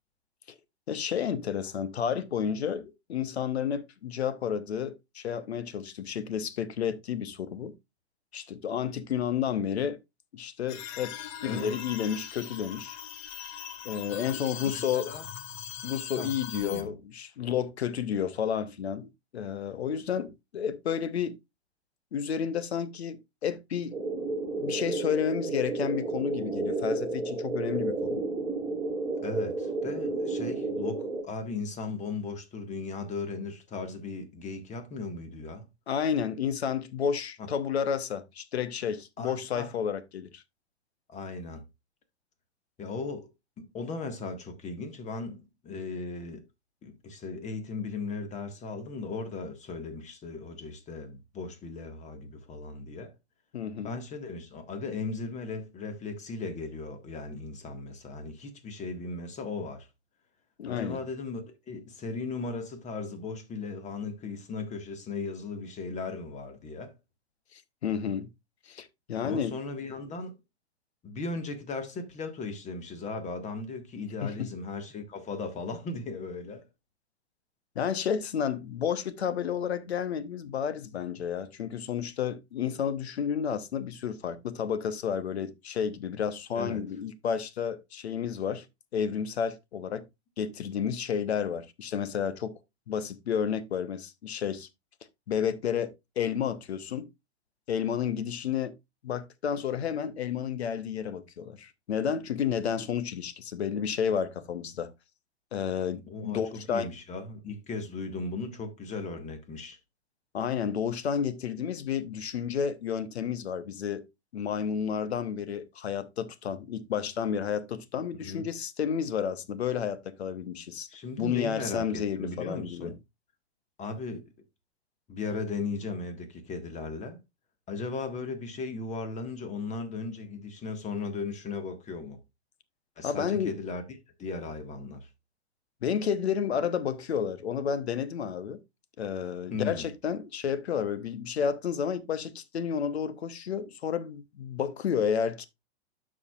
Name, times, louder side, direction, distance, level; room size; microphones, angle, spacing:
voice 1, 0.9-7.8 8.3-10.0 10.3-13.0 13.8-15.1 15.8-21.4 22.1-23.9 24.6-28.2 35.9-40.4 53.5-54.0 60.6-61.0 67.5-68.3 68.7-69.5 74.2-74.5 77.7-88.7 88.9-90.0 90.4-92.5 92.9-94.7 95.3-97.1 97.7-98.7 99.0-104.9 105.5-106.9 110.3-114.0 114.3-120.9 121.2-122.9 133.0-133.6 135.8-138.6 139.0-145.5, left 8 dB, 70° left, 1.0 m, -31 dB
sound 1, 10.7-16.8, left 9 dB, 45° left, 1.1 m, -41 dB
voice 2, 11.4-11.8 14.7-15.2 16.2-16.3 16.6-16.9 29.2-35.7 37.4-37.5 39.2-39.7 41.1-41.6 42.8-43.3 43.6-46.4 46.8-53.1 53.8-59.9 60.6-66.9 69.2-70.3 71.0-76.6 86.5-86.8 106.1-109.8 118.2-118.5 120.9-122.9 123.8-124.3 125.1-127.2 127.7-132.2 133.0-135.1 139.5-139.9, left 3 dB, 20° left, 1.6 m, -37 dB
sound 2, 23.9-31.2, right 3 dB, 10° right, 2.2 m, -31 dB
13.0 x 4.9 x 2.4 m
figure-of-eight pair, 110°, 33 cm